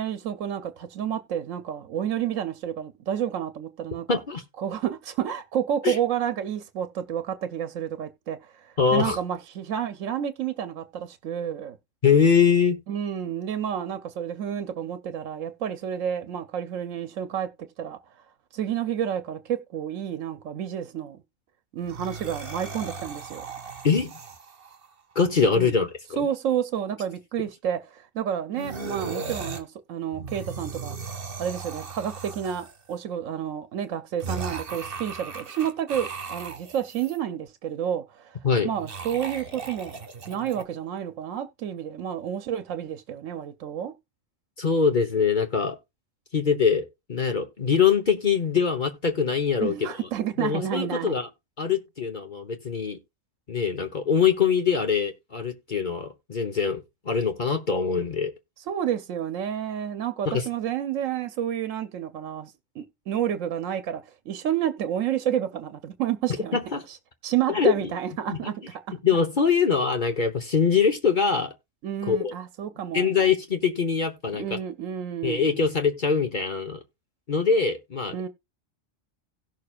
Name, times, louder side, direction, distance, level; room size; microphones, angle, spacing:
voice 1, 0.0-4.2 4.6-11.8 12.9-18.0 18.5-21.2 21.7-23.4 25.5-25.7 26.2-31.0 31.4-38.4 38.6-39.9 40.3-43.9 49.6-51.2 58.7-64.0 64.3-66.6 66.9-67.0 67.2-68.5 71.8-73.1 74.3-75.5 78.1-78.3, right 9 dB, 90° right, 1.1 m, -30 dB
voice 2, 4.1-4.4 5.8-6.0 8.8-9.2 12.0-12.8 23.8-24.1 25.1-26.3 38.4-38.7 44.6-45.8 46.3-49.9 50.4-51.3 51.6-53.0 53.5-58.3 60.3-60.4 66.5-66.8 67.5-67.7 68.3-68.4 69.0-71.5 72.1-72.3 72.9-74.6 75.2-76.8 77.3-78.3, left 6 dB, 40° left, 1.1 m, -23 dB
sound 1, 21.8-24.9 28.5-29.6 30.1-32.9 34.2-37.2 38.7-40.6, right 4 dB, 50° right, 1.4 m, -37 dB
17.0 x 6.6 x 2.4 m
omnidirectional pair, 1.3 m